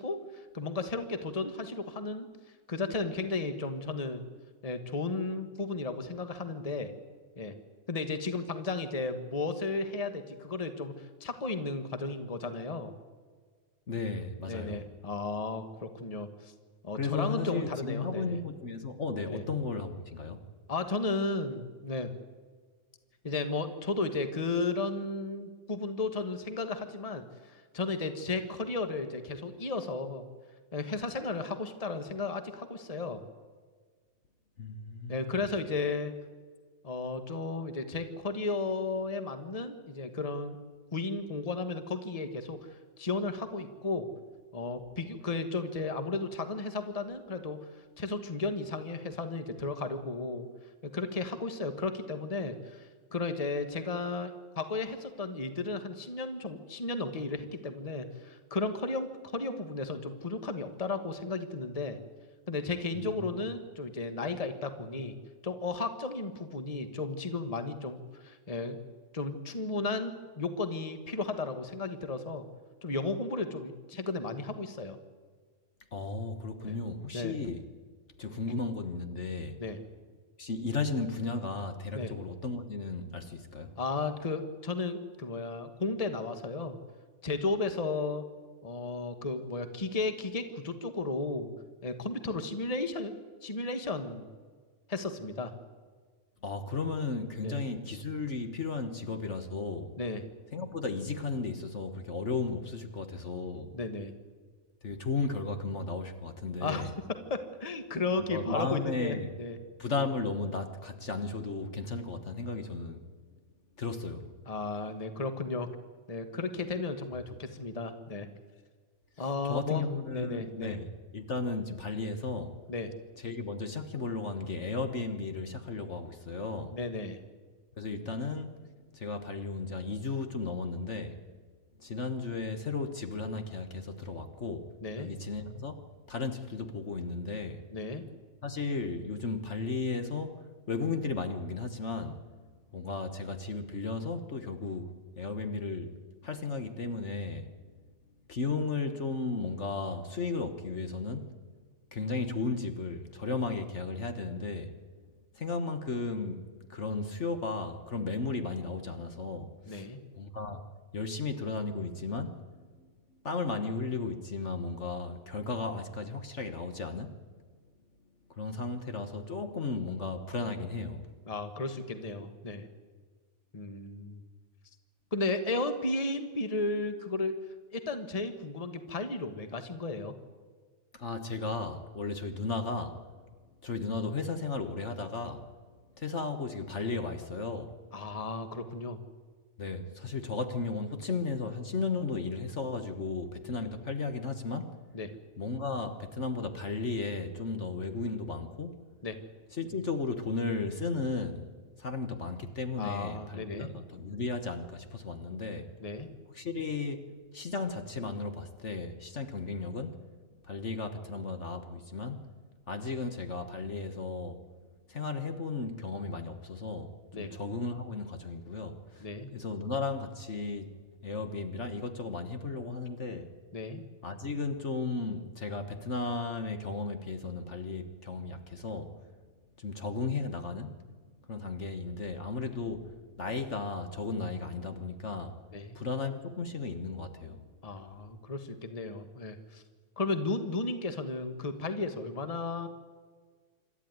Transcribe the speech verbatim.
그 뭔가 새롭게 도전하시려고 하는 그 자체는 굉장히 좀 저는 예, 좋은 부분이라고 생각을 하는데, 예. 근데 이제 지금 당장 이제 무엇을 해야 될지 그거를 좀 찾고 있는 과정인 거잖아요. 네, 맞아요. 네네. 아, 그렇군요. 어, 그래서 저랑은 좀 사실 지금 다르네요. 하고 있는 네네. 것 중에서 어, 네, 네. 어떤 걸 하고 계신가요? 아, 저는, 네. 이제 뭐, 저도 이제 그런 부분도 저는 생각을 하지만, 저는 이제 제 커리어를 이제 계속 이어서 회사 생활을 하고 싶다라는 생각을 아직 하고 있어요. 네, 그래서 이제, 어, 좀 이제 제 커리어에 맞는 이제 그런 구인 공고하면 거기에 계속 지원을 하고 있고, 어, 비교, 그 좀 이제 아무래도 작은 회사보다는 그래도 최소 중견 이상의 회사는 이제 들어가려고 그렇게 하고 있어요. 그렇기 때문에, 그런 이제 제가 과거에 했었던 일들은 한 십 년 정, 십 년 넘게 일을 했기 때문에 그런 커리어, 커리어 부분에서는 좀 부족함이 없다라고 생각이 드는데, 근데 제 개인적으로는 좀 이제 나이가 있다 보니 좀 어학적인 부분이 좀 지금 많이 좀, 예, 좀 충분한 요건이 필요하다라고 생각이 들어서 좀 영어 공부를 좀 최근에 많이 하고 있어요. 어, 네. 그렇군요. 네. 혹시 제가 궁금한 건 있는데 네. 혹시 일하시는 분야가 대략적으로 네. 어떤 건지는 알 수 있을까요? 아, 그, 저는 그 뭐야, 공대 나와서요. 제조업에서, 어, 그 뭐야, 기계, 기계 구조 쪽으로 예, 컴퓨터로 시뮬레이션, 시뮬레이션 했었습니다. 아, 그러면 네. 굉장히 기술이 필요한 직업이라서 네. 생각보다 이직하는 데 있어서 그렇게 어려움은 없으실 것 같아서 네네. 되게 좋은 결과 금방 나오실 것 같은데 아, 그러길 어, 바라고 있는데 마음에 네. 부담을 너무 나, 갖지 않으셔도 괜찮을 것 같다는 생각이 저는 들었어요. 아, 네, 그렇군요. 네, 그렇게 되면 정말 좋겠습니다. 네. 저 아, 같은 뭐, 네네, 경우는 네, 네. 일단은 지금 발리에서 네, 제일 먼저 시작해 보려고 하는 게 에어비앤비를 시작하려고 하고 있어요. 네네, 그래서 일단은 제가 발리 온 지 한 이 주 좀 넘었는데 지난주에 새로 집을 하나 계약해서 들어왔고 여기 네, 지내면서 다른 집들도 보고 있는데 네, 사실 요즘 발리에서 외국인들이 많이 오긴 하지만 뭔가 제가 집을 빌려서 또 결국 에어비앤비를 할 생각이기 때문에 비용을 좀 뭔가 수익을 얻기 위해서는 굉장히 좋은 집을 저렴하게 계약을 해야 되는데 생각만큼 그런 수요가 그런 매물이 많이 나오지 않아서 네, 뭔가 열심히 돌아다니고 있지만 땀을 많이 흘리고 있지만 뭔가 결과가 아직까지 확실하게 나오지 않은 그런 상태라서 조금 뭔가 불안하긴 해요. 아, 그럴 수 있겠네요. 네. 음. 근데 에어비앤비를 그거를 일단 제일 궁금한 게 발리로 왜 가신 거예요? 아, 제가 원래 저희 누나가 저희 누나도 회사 생활을 오래 하다가 퇴사하고 지금 발리에 와 있어요. 아, 그렇군요. 네, 사실 저 같은 경우는 호치민에서 한 십 년 정도 일을 했어가지고 베트남이 더 편리하긴 하지만 네, 뭔가 베트남보다 발리에 좀 더 외국인도 많고 네. 실질적으로 돈을 쓰는 사람이 더 많기 때문에 아, 발리가 네네. 더 유리하지 않을까 싶어서 왔는데 네. 확실히 시장 자체만으로 봤을 때 시장 경쟁력은 발리가 베트남보다 나아 보이지만 아직은 제가 발리에서 생활을 해본 경험이 많이 없어서 좀 네. 적응을 하고 있는 과정이고요. 네. 그래서 누나랑 같이 에어비앤비랑 이것저것 많이 해보려고 하는데 네. 아직은 좀 제가 베트남의 경험에 비해서는 발리 경험이 약해서 좀 적응해 나가는 그런 단계인데 아무래도 나이가 적은 나이가 아니다 보니까 네. 불안함이 조금씩은 있는 것 같아요. 아, 그럴 수 있겠네요. 네. 그러면 누, 누님께서는 그 발리에서 얼마나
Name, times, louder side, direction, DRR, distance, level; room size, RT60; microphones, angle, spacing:
voice 1, 0.0-2.3 2.7-4.2 4.6-6.9 7.4-7.5 7.9-12.9 14.5-16.5 16.8-18.4 19.3-19.4 20.7-22.1 23.2-30.3 30.7-33.2 35.1-36.1 36.8-40.6 40.9-44.1 44.5-50.5 50.8-62.0 62.5-65.1 65.4-68.8 69.1-72.4 72.8-75.0 76.7-76.8 77.1-77.3 79.6-79.8 81.9-82.1 83.8-86.8 87.2-88.2 88.6-91.5 91.8-93.1 93.4-94.3 94.9-95.5 97.4-97.6 100.0-100.2 103.7-104.1 106.6-106.9 107.3-109.6 114.5-115.7 116.1-118.3 119.2-120.8 122.7-122.9 126.7-127.2 134.8-135.1 137.7-138.0 159.7-160.0 171.3-172.7 173.5-174.2 175.1-177.3 177.7-180.1 187.9-189.0 194.9-195.1 199.0-199.2 202.8-203.7 205.8-206.1 217.1-217.3 219.0-219.3 223.5-223.8 235.5-235.8 237.6-239.6 240.0-242.7, left 3 dB, 25° left, 9 dB, 1.4 m, -34 dB
voice 2, 13.9-14.8 16.9-20.4 34.6-35.3 62.9-63.4 75.9-77.6 78.2-79.6 80.4-83.7 96.4-99.9 100.5-103.7 104.8-106.9 108.3-109.4 109.8-113.0 113.8-114.3 119.4-120.9 121.1-122.5 123.2-126.7 127.8-128.5 128.9-131.2 131.8-135.8 136.1-137.6 138.4-142.2 142.7-144.9 145.2-145.9 146.2-147.5 148.3-151.3 151.9-154.7 155.3-159.9 160.1-160.6 160.9-162.4 163.2-167.1 168.3-171.1 180.9-183.0 183.6-185.4 186.0-187.7 189.6-194.8 195.4-198.8 199.5-201.5 201.8-205.7 206.3-207.0 207.3-209.9 210.5-212.2 212.7-214.4 214.9-219.1 219.3-220.8 221.0-223.3 224.0-228.9 229.6-230.8 231.3-232.9 233.2-235.4 235.7-237.4, left 4 dB, 55° left, 8 dB, 1.6 m, -35 dB
26.5 x 13.0 x 9.5 m, 1.5 s
omnidirectional pair, 1.5 m